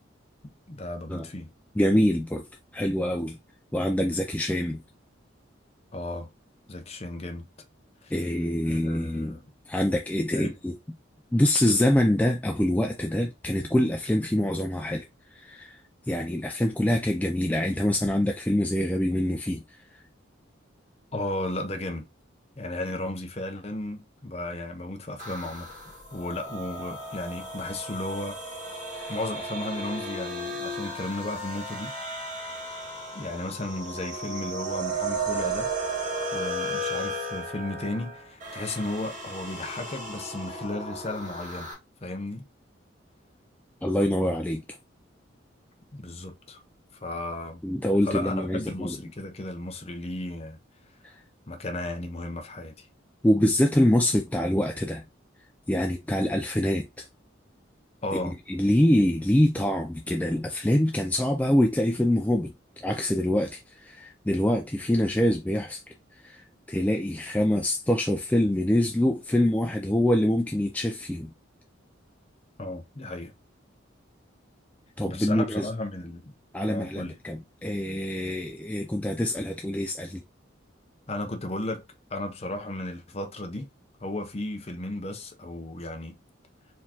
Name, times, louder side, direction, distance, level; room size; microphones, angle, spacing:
voice 1, 0.7-1.5 5.9-6.3 6.7-7.5 8.0-8.1 8.7-9.4 10.3-10.6 21.1-22.1 22.6-25.7 26.1-28.4 28.9-31.9 33.1-35.7 36.3-41.7 42.0-42.5 45.9-46.6 47.0-47.6 48.0-50.6 51.5-52.9 58.0-58.4 72.6-73.3 75.0-76.3 76.7-77.2 81.1-81.8 82.1-83.7 84.0-86.2, left 1 dB, 30° left, 0.7 m, -34 dB
voice 2, 1.8-2.4 2.7-3.4 3.7-4.8 8.1-9.4 9.7-10.7 11.3-15.1 15.3-19.6 19.9-20.0 43.8-44.6 47.6-49.0 51.0-51.1 53.2-55.0 55.7-57.1 58.2-65.8 66.1-71.3 75.0-75.7 76.5-80.2, left 1 dB, 10° left, 0.3 m, -25 dB
sound 1, 25.2-41.7, right 1 dB, 40° right, 2.1 m, -34 dB
4.4 x 3.6 x 2.9 m
head